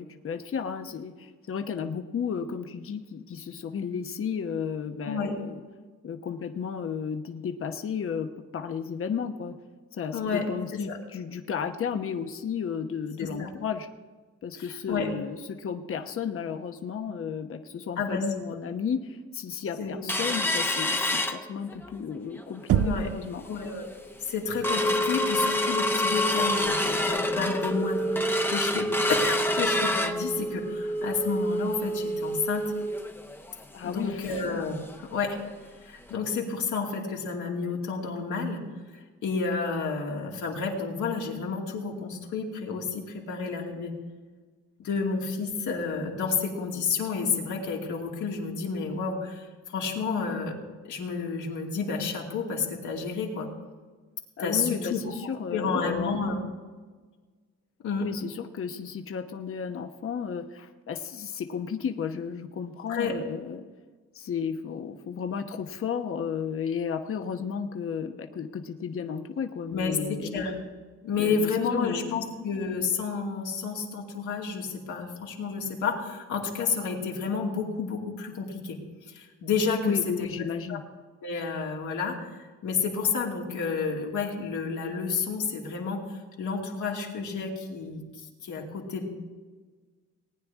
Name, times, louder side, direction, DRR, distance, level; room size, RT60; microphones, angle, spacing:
voice 1, 0.0-5.6 6.0-9.6 9.9-13.9 14.4-23.4 33.7-34.4 54.4-56.2 58.0-63.6 64.1-70.3 71.2-72.3 79.8-80.8, left 7 dB, 45° left, 6 dB, 1.0 m, -33 dB
voice 2, 10.1-11.0 13.2-13.5 14.6-15.1 18.0-18.2 19.8-19.9 22.7-23.1 23.5-23.9 24.2-28.2 28.5-32.7 33.8-35.4 35.8-38.6 38.9-43.9 44.8-50.6 50.8-53.5 54.4-55.0 55.5-56.4 57.8-58.1 62.9-63.2 69.7-70.6 71.0-78.8 79.1-80.3 80.7-80.8 81.2-86.1 86.4-89.1, left 5 dB, 75° left, -2 dB, 2.6 m, -30 dB
sound 1, 20.1-22.0 22.4-22.5 22.8-23.1 23.6-23.7 24.1-34.6 34.9-35.0 35.4-35.6 36.1-36.2, left 1 dB, 5° left, 0.9 m, -27 dB
Knock, 22.7-23.3, right 11 dB, 50° right, 0.4 m, -24 dB
19.5 x 9.7 x 3.6 m, 1.4 s
cardioid pair, 90°, 30 cm